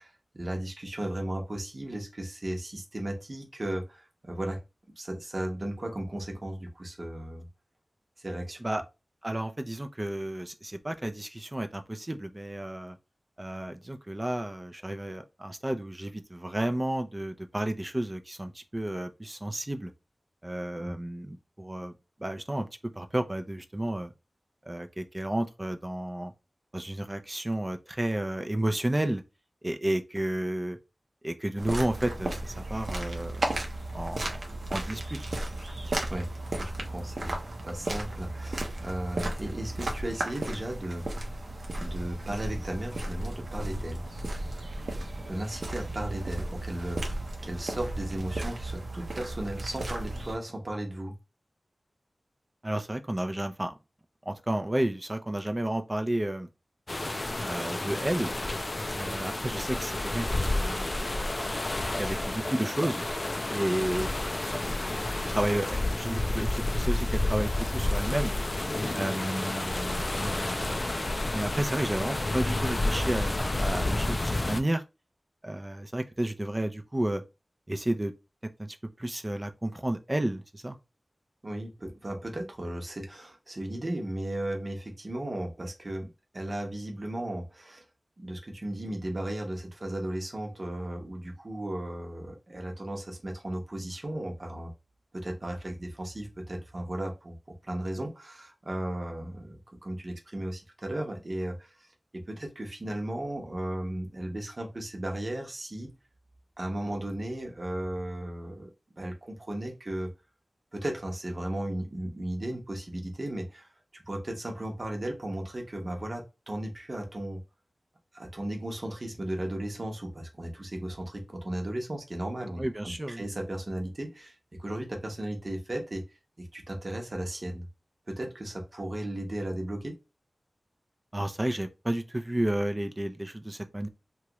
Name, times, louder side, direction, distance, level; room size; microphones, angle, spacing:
voice 1, 0.0-4.6 5.0-7.5 8.2-8.6 20.8-20.9 36.1-37.4 37.6-41.4 41.7-44.0 45.3-47.0 47.4-51.2 81.4-86.1 86.3-87.8 88.2-94.7 95.1-97.4 97.6-101.9 102.3-105.9 106.6-108.7 109.0-110.1 110.7-113.7 114.1-117.4 118.1-126.0 126.4-127.6 128.1-130.0, right 1 dB, 45° right, 0.9 m, -35 dB
voice 2, 9.2-13.0 13.4-19.9 20.4-21.9 22.2-22.7 23.0-24.1 24.7-26.3 26.7-29.2 29.6-30.8 31.2-33.6 33.9-34.4 34.7-35.2 52.6-53.7 54.3-56.5 57.4-58.3 58.9-60.9 62.0-63.0 63.5-64.1 65.0-74.8 75.4-77.2 77.7-78.1 78.6-80.8 122.6-123.2 131.1-133.9, right 1 dB, 25° right, 0.5 m, -32 dB
sound 1, 31.6-50.4, right 1 dB, 80° right, 0.7 m, -35 dB
sound 2, 56.9-74.6, left 2 dB, 40° left, 0.3 m, -30 dB
3.0 x 2.4 x 3.0 m
wide cardioid pair, 65°, 0 cm